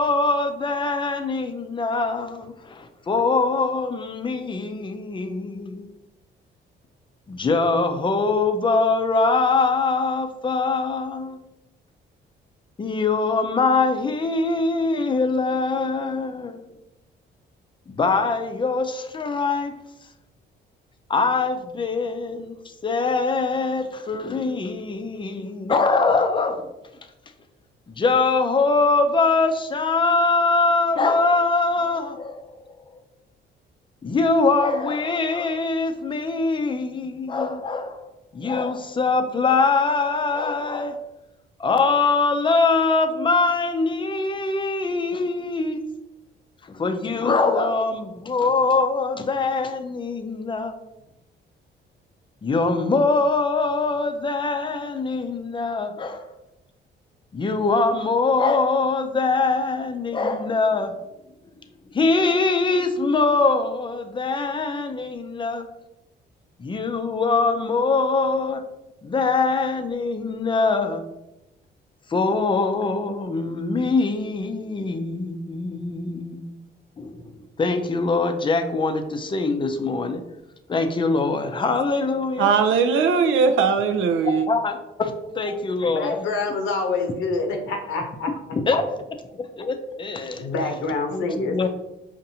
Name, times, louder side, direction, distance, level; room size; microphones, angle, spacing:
voice 1, 0.0-5.9 7.3-11.4 12.8-16.6 17.9-19.7 21.1-26.7 27.9-32.6 34.0-38.0 38.3-41.0 41.6-45.8 46.6-50.7 52.4-56.3 57.3-60.9 61.9-65.7 66.6-68.6 69.0-71.0 72.1-76.4 77.0-80.2 80.7-82.5 84.5-86.3 88.5-88.8 89.6-90.5 91.1-91.7, left 3 dB, 25° left, 0.5 m, -23 dB
voice 2, 82.4-84.5, right 5 dB, 80° right, 0.5 m, -19 dB
voice 3, 85.8-88.3 90.4-91.7, left 3 dB, 85° left, 0.8 m, -26 dB
5.3 x 2.6 x 2.7 m
cardioid pair, 90°, 20 cm